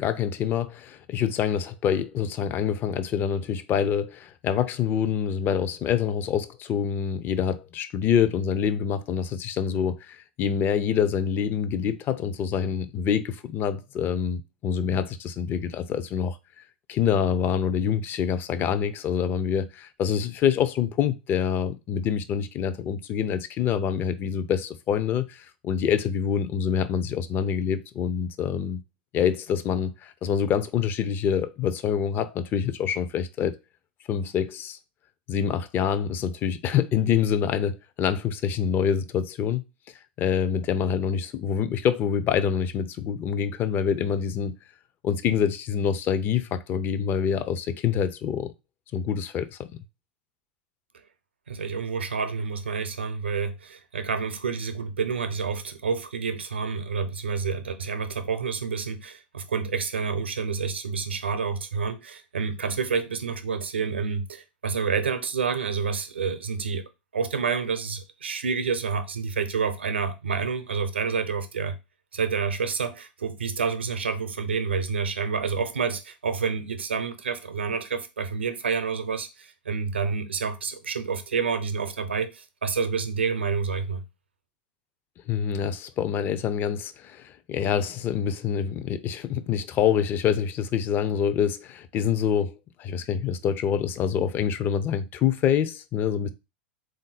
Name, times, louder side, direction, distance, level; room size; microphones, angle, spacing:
voice 1, 0.0-16.4 16.9-28.8 29.1-33.5 34.1-34.8 35.3-39.6 40.2-44.5 45.0-48.5 48.9-49.7 85.3-96.3, left 8 dB, 35° left, 0.5 m, -26 dB
voice 2, 51.5-66.8 67.1-71.8 72.1-84.0, right 5 dB, 85° right, 0.7 m, -28 dB
3.7 x 2.6 x 4.0 m
hypercardioid pair, 95°, 6 cm